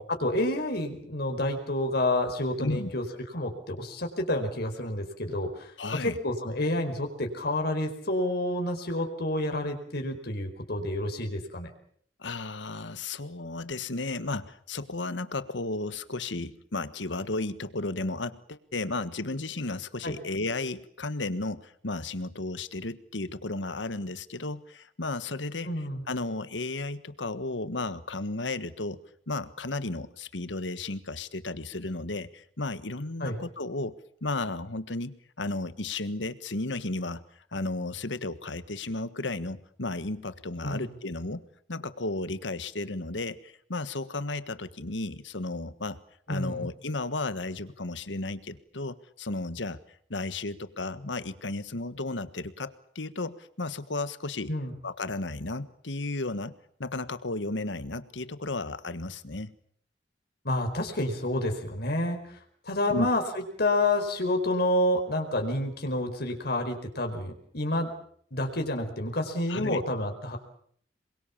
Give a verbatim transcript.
あと エーアイ の台頭が仕事に影うん。響するかもっておっしゃってたような気がするんですけど、ま、はい。結構その エーアイ にとって代わられそうな仕事をやられてるということでよろしいですかね？ああ、そうですね。まあ、そこはなんかこう少し、まあ、際どいところでもあって、まあ、自分自身が少し はい。エーアイ 関連の、まあ、仕事をしてるっていうところがあるんですけど、まあ、それで、うん。あの、エーアイ とかを、まあ、考えると、まあ、かなりのスピードで進化してたりするので、まあ、いろんなこはい。とを、まあ、本当に、あの、一瞬で次の日には、あの、全てを変えてしまうくらいの、まあ、インパクトがあるってうん。いうのもなんかこう理解しているので、まあ、そう考えた時に、その、まあ、あの、うん。今は大丈夫かもしれないけど、その、じゃあ、来週とか、まあ、いっかげつごどうなってるかっていうと、まあ、そこは少しうん。わからないなっていうような、なかなかこう読めないなっていうところはありますね。まあ、確かにそうですよね。ただ、うん。まあ、そういった仕事のなんか人気の移り変わりって多分、今だけじゃなくて昔にもはい。多分あったは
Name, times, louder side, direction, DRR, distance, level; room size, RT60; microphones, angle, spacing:
voice 1, 0.0-3.0 3.3-11.7 20.0-20.2 25.6-26.0 33.2-33.4 40.6-40.9 46.3-46.7 54.5-54.7 60.4-62.4 62.6-67.9 68.3-70.4, left 1 dB, 60° left, 4 dB, 4.7 m, -29 dB
voice 2, 5.8-6.2 12.2-25.7 26.1-29.0 29.3-33.9 34.2-37.2 37.5-41.4 41.7-46.0 46.3-49.8 50.1-54.5 54.8-56.5 56.8-59.5 62.9-63.1 69.5-69.8, left 2 dB, 85° left, 14 dB, 1.6 m, -34 dB
27.5 x 23.5 x 7.3 m, 0.62 s
head